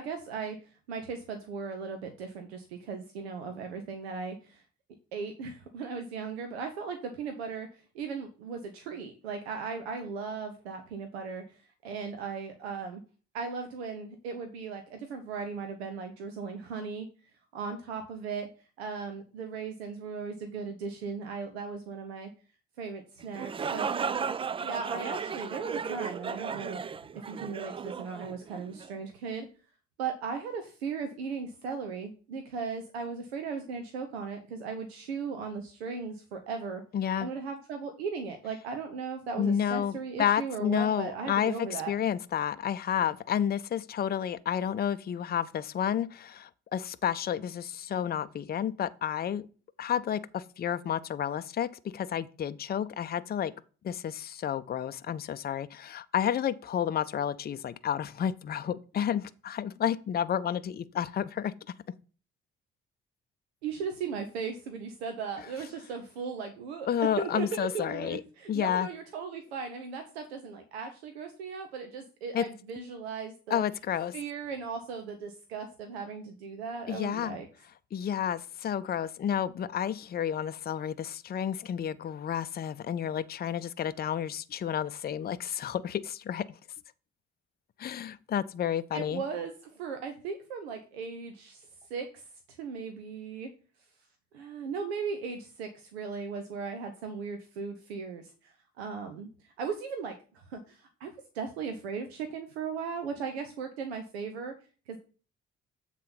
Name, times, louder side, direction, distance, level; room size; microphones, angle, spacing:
voice 1, 0.0-4.6 5.1-13.0 13.3-18.5 18.8-22.3 22.8-23.9 24.6-26.8 27.3-29.5 30.0-36.8 37.2-41.9 63.6-66.9 67.2-73.6 74.1-77.5 88.9-93.5 94.3-104.5 104.9-105.0, right 5 dB, 80° right, 0.7 m, -37 dB
sound 1, 23.2-28.9, right 6 dB, 20° right, 0.3 m, -35 dB
voice 2, 36.9-37.3 39.4-49.4 49.8-53.5 53.8-61.5 66.9-68.2 68.5-68.9 72.3-72.4 73.5-74.1 76.9-77.4 77.9-86.4 87.8-89.2, left 9 dB, 30° left, 0.6 m, -31 dB
7.5 x 4.0 x 5.7 m
figure-of-eight pair, 45°, 32 cm